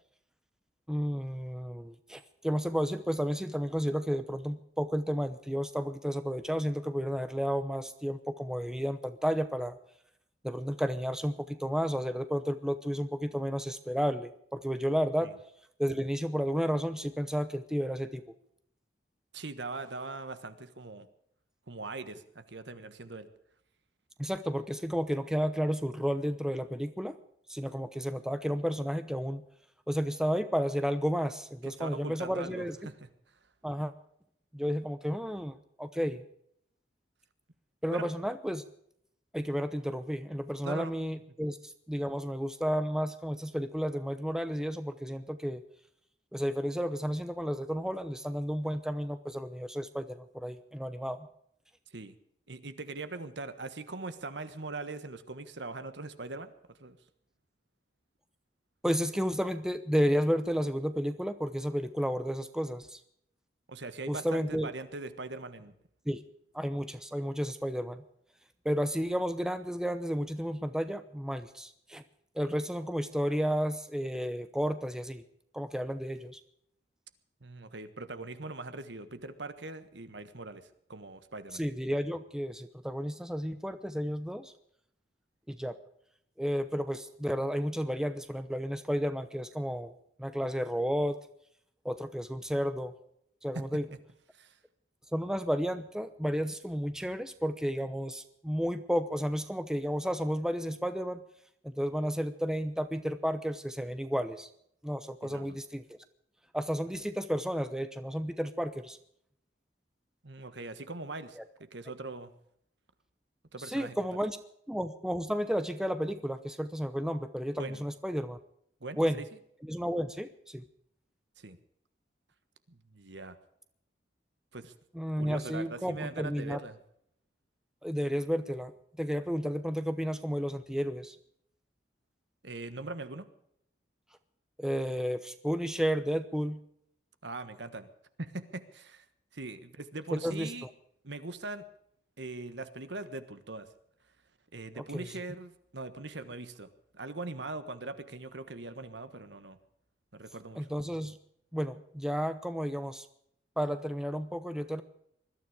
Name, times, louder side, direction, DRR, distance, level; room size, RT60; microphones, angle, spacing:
voice 1, 0.9-9.8 10.4-15.3 15.8-18.2 24.2-27.2 27.5-29.4 29.9-32.8 33.6-33.9 34.5-36.2 37.8-38.6 39.3-45.6 46.3-51.3 58.8-63.0 64.1-64.7 66.1-66.2 66.5-68.0 68.6-72.0 72.3-75.2 75.5-76.4 81.5-84.5 85.5-85.8 86.4-89.9 90.2-91.2 91.8-92.9 93.4-93.9 95.1-101.2 101.6-104.5 104.8-105.8 106.5-109.0 111.4-111.5 113.6-114.4 114.7-118.4 119.0-119.2 119.6-120.6 124.9-126.6 127.8-128.7 129.0-131.2 134.6-136.6 140.1-140.7 144.8-145.2 150.6-151.2 151.5-153.1 153.6-154.8, equal, 5° right, 10 dB, 0.8 m, -32 dB
voice 2, 19.3-21.1 21.7-23.3 31.6-32.9 37.9-38.1 40.6-40.9 51.9-52.2 52.5-57.0 63.7-65.7 77.4-81.6 93.5-93.6 94.3-94.6 105.2-105.6 110.2-111.4 111.7-112.3 113.5-113.9 117.6-117.8 118.8-119.0 121.4-121.6 122.7-123.4 124.5-124.7 125.2-126.8 132.4-133.3 137.2-137.9 138.2-139.0 139.3-140.7 141.0-141.6 142.2-143.7 144.5-146.7 146.9-149.6 150.1-150.6, right 3 dB, 75° right, 11 dB, 1.4 m, -41 dB
20.5 x 13.0 x 5.1 m, 0.70 s
head